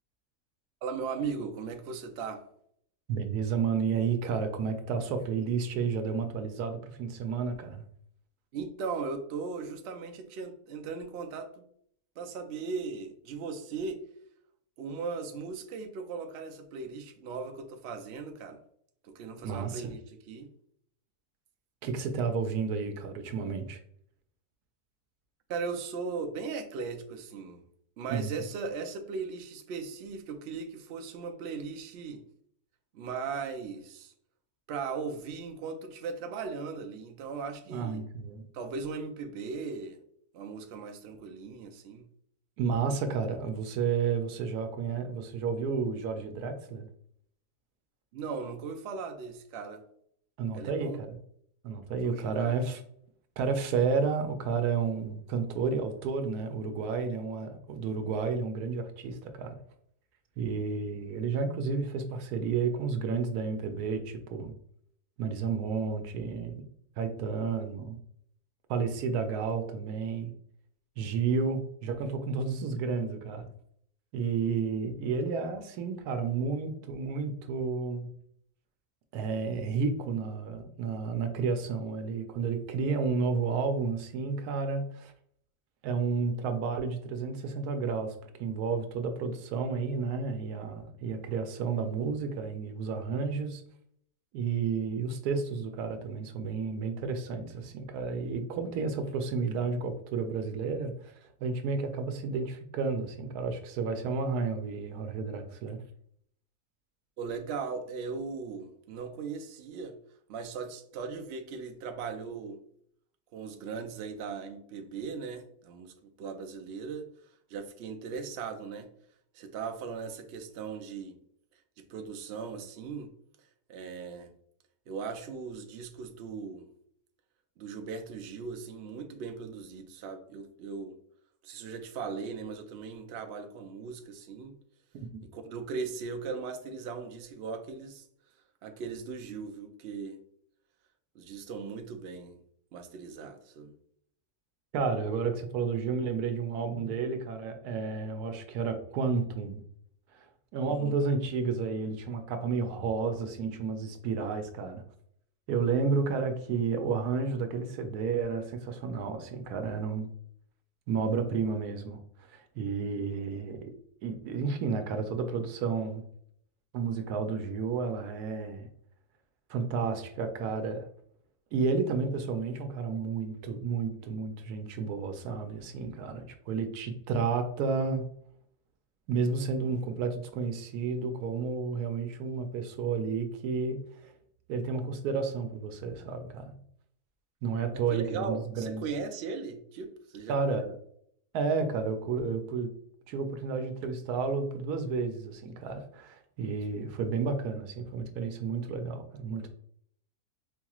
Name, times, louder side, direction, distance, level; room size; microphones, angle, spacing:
voice 1, 0.8-2.5 8.5-11.6 12.2-14.0 14.8-18.6 19.0-20.5 25.5-27.6 28.0-32.2 32.9-34.1 34.7-38.0 38.5-40.0 40.3-42.0 48.1-49.8 50.5-51.0 52.0-52.5 107.2-110.0 110.3-112.6 113.3-117.1 117.5-118.9 119.3-121.2 121.8-123.1 123.7-124.3 124.9-126.7 127.6-131.0 131.4-134.6 135.3-138.0 138.6-140.2 141.1-142.4 142.7-143.7 150.7-151.0 187.9-190.7, right 5 dB, 70° right, 0.6 m, -38 dB
voice 2, 3.1-7.9 19.4-19.8 21.8-23.8 28.1-28.4 37.7-38.4 42.6-46.9 50.4-51.2 51.6-52.8 53.4-59.5 60.4-64.5 65.2-66.7 67.0-68.0 68.7-70.3 71.0-73.5 74.1-78.1 79.1-85.1 85.8-93.6 94.3-101.1 101.4-105.8 135.1-135.2 144.7-149.6 150.1-150.3 150.5-154.8 155.5-160.1 160.9-162.0 162.3-166.0 166.7-168.7 169.5-170.9 171.5-178.1 179.1-184.1 184.5-186.6 187.4-188.8 190.3-190.6 191.3-192.7 193.1-199.5, right 5 dB, 85° right, 1.1 m, -31 dB
4.4 x 2.9 x 2.3 m
omnidirectional pair, 1.6 m